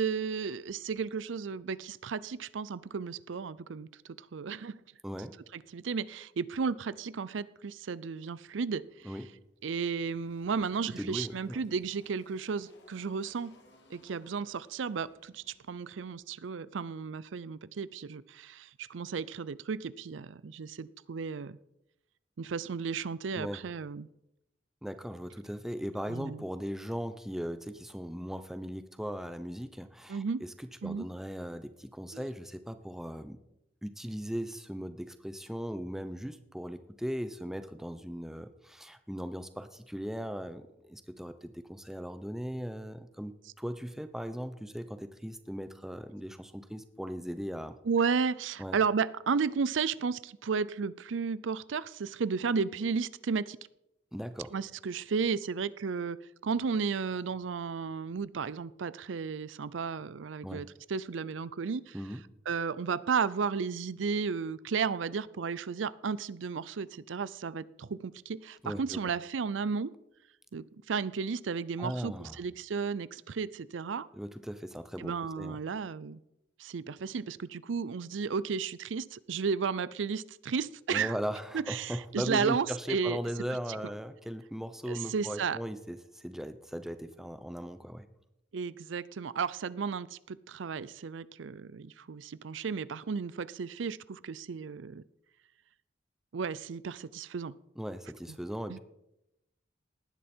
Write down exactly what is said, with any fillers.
Heu, c'est quelque chose, heu, bah, qui se pratique, je pense, un peu comme le sport, un peu comme toute autre, heu, Ouais. toute autre activité, mais et plus on le pratique, en fait, plus ça devient fluide Oui. et moi, maintenant, je Tu es doué, réfléchis ouais, même plus. ouais. Dès que j'ai quelque chose que je ressens et qui a besoin de sortir, bah, tout de suite, je prends mon crayon, mon stylo, heu, enfin, mon ma feuille et mon papier et puis je je commence à écrire des trucs et puis, heu, j'essaie de trouver, heu, une façon de les chanter Ouais. après, heu D'accord, je vois tout à fait et par exemple, pour des gens qui, heu, tu sais, qui sont moins familiers que toi à la musique, Mmh mh. est-ce que tu leur Mmh mh. donnerais, heu, des petits conseils, je sais pas, pour, hem, utiliser ce mode d'expression ou même juste pour l'écouter et se mettre dans une, heu, une ambiance particulière, heu? Est-ce que tu aurais peut-être des conseils à leur donner, heu, comme toi tu fais, par exemple, tu sais, quand tu es triste, de mettre, heu, des chansons tristes pour les aider à Ouais, ouais. alors, bah, un des conseils, je pense, qui pourrait être le plus porteur, ce serait de faire des playlists thématiques. Moi, D'accord. c'est ce que je fais et c'est vrai que quand on est, heu, dans un mood, par exemple, pas très sympa, heu, voilà, avec de Ouais. la tristesse ou de la mélancolie, Mmh mh. heu, on va pas avoir les idées, heu, claires, on va dire, pour aller choisir un type de morceau et cetera, ça va être trop compliqué. Par Ouais, contre, je si on vois. l'a fait en amont, de faire une playlist avec des morceaux qu'on Ah! sélectionne exprès et cetera Je vois tout à fait, c'est un très et bon conseil, ben, ouais. là, heu, c'est hyper facile parce que du coup, on se dit: «OK, je suis triste, je vais voir ma playlist triste». Voilà, pas Je la besoin de lance chercher pendant et des c'est heures, parti, quoi. heu, quel morceau me C'est ça. correspond, il c'est c'est déjà ça a déjà été fait en en amont, quoi, ouais. Exactement. Alors ça demande un petit peu de travail. C'est vrai qu'il faut s'y pencher, mais par contre, une fois que c'est fait, je trouve que c'est, heu ouais, c'est hyper satisfaisant, Ouais, je trouve. satisfaisant et puis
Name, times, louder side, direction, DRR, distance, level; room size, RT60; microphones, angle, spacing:
voice 1, 0.0-3.9 4.3-4.8 5.5-9.1 9.6-13.6 13.9-21.6 22.4-24.1 26.1-26.4 30.1-30.4 30.8-31.1 32.1-32.3 47.9-53.6 54.5-56.2 56.4-62.0 62.5-69.9 70.5-74.1 75.0-76.2 76.6-81.1 81.5-83.2 84.9-85.6 88.5-95.0 96.3-97.5 98.7-98.8, right 5 dB, 85° right, 18 dB, 0.5 m, -33 dB
voice 2, 5.0-5.3 9.0-9.3 10.9-11.6 23.3-23.6 24.8-33.4 33.8-47.8 48.6-48.8 54.1-54.5 60.4-60.6 61.9-62.2 68.6-69.0 71.8-72.4 74.1-75.6 80.9-88.1 97.8-98.8, equal, ahead, 10 dB, 0.7 m, -38 dB
Engine, 8.7-16.1, left 1 dB, 70° left, 2.4 m, -63 dB
18.5 x 10.0 x 4.4 m, 0.86 s
head